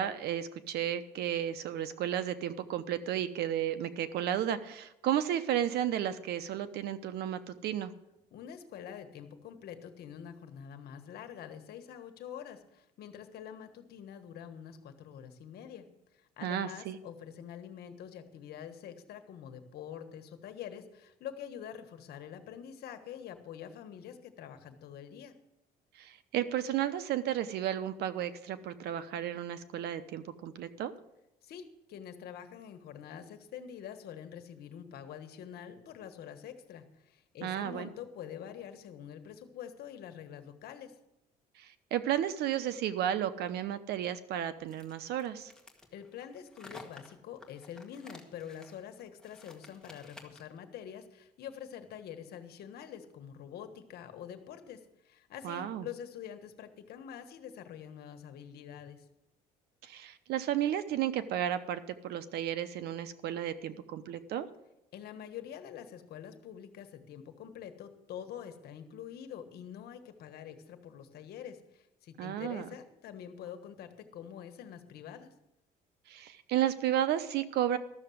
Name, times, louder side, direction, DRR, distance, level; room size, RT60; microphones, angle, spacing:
voice 1, 0.0-7.9 16.4-17.0 26.0-30.9 37.4-37.9 41.6-45.5 55.4-55.9 59.8-64.5 72.2-72.7 76.1-77.8, right 10 dB, 75° right, 12 dB, 0.9 m, -33 dB
voice 2, 8.3-15.8 16.4-25.3 31.4-40.9 45.9-54.8 55.0-59.0 64.9-75.3, left 9 dB, 70° left, 8 dB, 1.4 m, -46 dB
sound 1, 44.7-50.6, left 2 dB, 5° left, 1.8 m, -53 dB
13.0 x 6.9 x 7.7 m, 0.88 s
cardioid pair, 110°, 17 cm